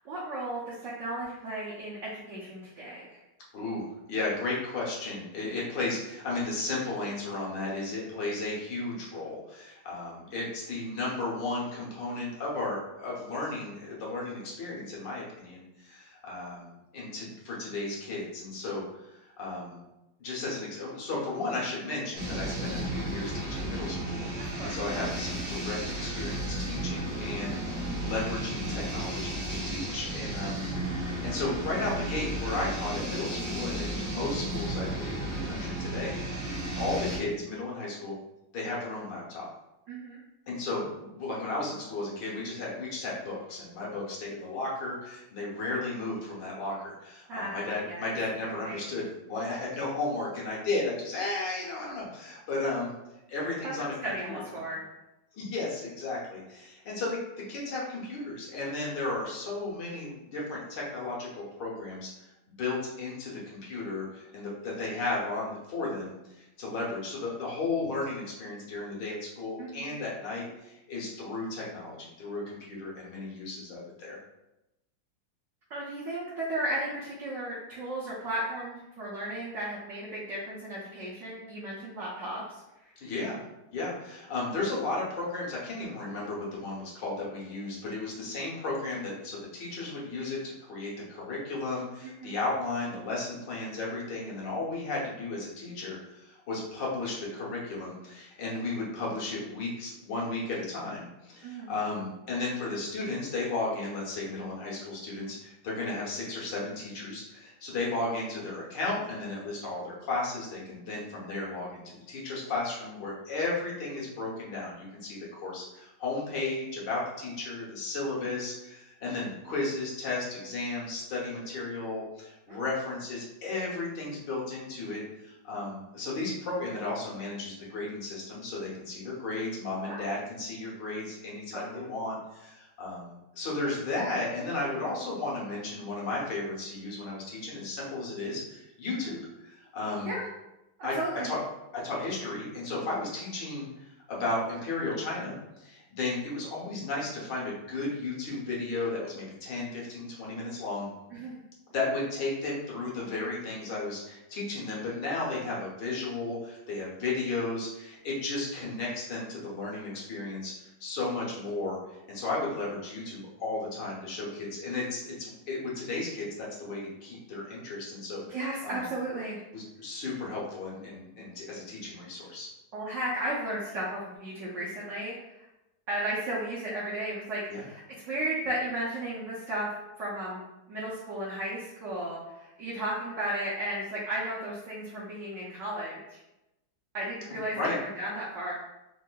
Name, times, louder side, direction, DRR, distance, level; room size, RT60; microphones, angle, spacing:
voice 1, 0.0-3.2 24.4-24.7 39.9-40.2 47.3-48.1 48.4-49.0 53.6-53.7 54.0-54.8 69.6-69.9 75.7-82.9 92.0-92.3 101.4-101.8 118.1-118.3 122.5-122.6 129.9-130.0 131.5-131.8 138.9-139.1 140.0-140.3 140.8-141.3 151.1-151.4 168.3-169.4 172.7-175.2 175.9-186.2 186.9-188.5, right 1 dB, 55° right, -7 dB, 0.9 m, -35 dB
voice 2, 3.5-19.8 20.2-27.6 28.0-36.4 36.7-38.1 38.5-39.5 40.5-52.9 53.3-53.9 54.2-54.7 55.3-74.2 83.0-83.5 83.7-140.1 140.8-141.0 141.2-141.4 141.7-150.9 151.7-168.2 168.7-168.9 169.5-172.5 177.5-177.6 187.6-187.8, left 3 dB, 80° left, -5 dB, 1.7 m, -34 dB
sound 1, 22.2-37.2, right 1 dB, 85° right, 1.7 m, -34 dB
4.6 x 2.6 x 2.2 m, 0.93 s
omnidirectional pair, 2.0 m